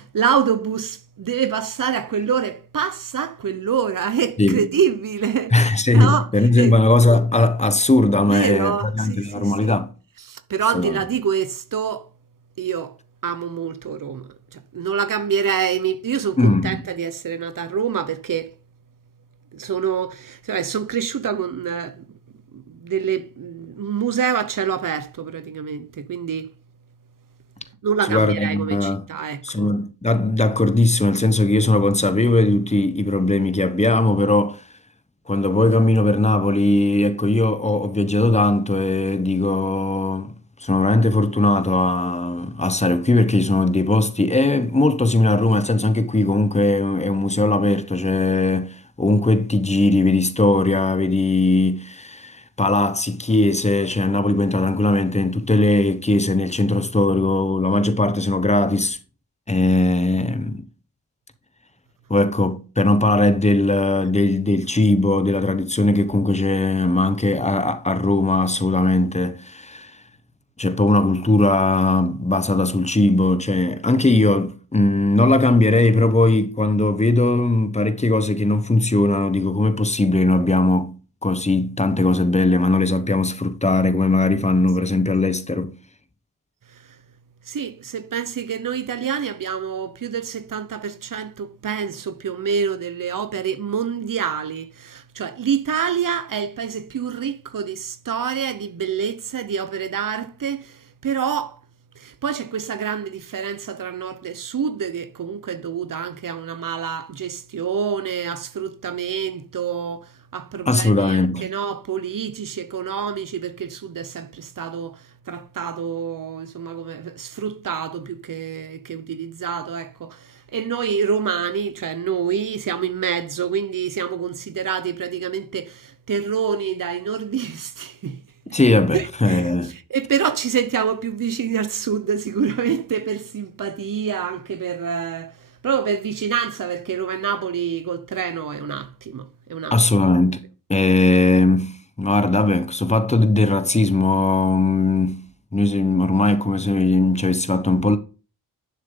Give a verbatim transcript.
l'autobus deve passare a quell'ora e passa a quell'ora, è Sì, incredibile, sì, no? per noi sembra una È cosa a- assurda, ma è vero? praticamente Sì, la sì, sì. normalità. Però al di là Assolutamente. di questo, io amo molto Roma, cioè, non la cambierei, mi- io sono Mm, contenta di essere nata a Roma perché sono, cioè, sono cresciuta con eh, delle- un museo a cielo aperto praticamente, quindi non la guarda, cambierei come eh, città, ecco. sono da- d'accordissimo, nel senso che io sono consapevole di tutti i problemi che abbiamo, però quando poi cammino per Napoli, ecco, io ho, ho viaggiato tanto e dico, sono veramente fortunato a, a stare qui perché ci sono dei posti, è molto simile a Roma, nel senso anche qui comunque è un museo all'aperto, cioè ovunque ti giri, vedi storia, vedi palazzi, chiese, cioè a Napoli puoi entrare tranquillamente in tutte le chiese nel centro storico, la maggior parte sono gratis. Ehm, Poi ecco, per non parlare del, del- del cibo, della tradizione che comunque c'è, ma anche a, a- a Roma assolutamente, c'è proprio una cultura basata sul cibo, cioè anche io mh, non la cambierei, però poi quando vedo mh, parecchie cose che non funzionano, dico com'è possibile che noi abbiamo così tante cose belle, ma non le sappiamo sfruttare come magari fanno per esempio all'estero. Sì, se pensi che noi italiani abbiamo più del settanta per cento, penso più o meno, delle opere mondiali, cioè l'Italia è il paese più ricco di storia, di bellezza, di opere d'arte, però poi c'è questa grande differenza tra nord e sud che comunque è dovuta anche a una mala gestione, a sfruttamento, a problemi anche Assolutamente. no, politici, economici, perché il sud è sempre stato trattato, insomma, come sfruttato più che, che utilizzato, ecco. E noi romani, cioè noi siamo in mezzo, quindi siamo considerati praticamente terroni dai nordisti. Sì, vabbè, eh, E però ci sentiamo più vicini al sud sicuramente per simpatia, anche per, eh, proprio per vicinanza, perché Roma e Napoli col treno è un attimo, è un attimo. assolutamente. E, guarda, vabbè, questo fatto de- del razzismo, mh, noi siamo- ormai è come se ci avessi fatto un po'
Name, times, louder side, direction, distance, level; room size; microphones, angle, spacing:
voice 1, 0.0-6.3 6.6-6.7 8.3-9.7 10.3-12.1 12.6-12.9 13.2-18.5 19.5-22.0 22.5-26.5 27.8-29.7 87.5-100.7 101.0-101.6 102.0-115.0 115.3-128.2 128.9-129.5 129.9-135.3 135.6-139.8, right 7 dB, 60° right, 0.9 m, -26 dB
voice 2, 5.5-9.9 10.7-11.0 16.4-16.8 28.1-29.1 29.4-34.6 35.3-40.3 40.6-59.0 59.5-60.6 62.1-69.9 70.6-80.9 81.2-85.7 110.7-111.4 128.5-129.7 139.7-140.4 140.7-145.2 145.5-148.0, left 2 dB, 20° left, 1.0 m, -19 dB
11.0 x 6.5 x 3.8 m
wide cardioid pair, 105°, 36 cm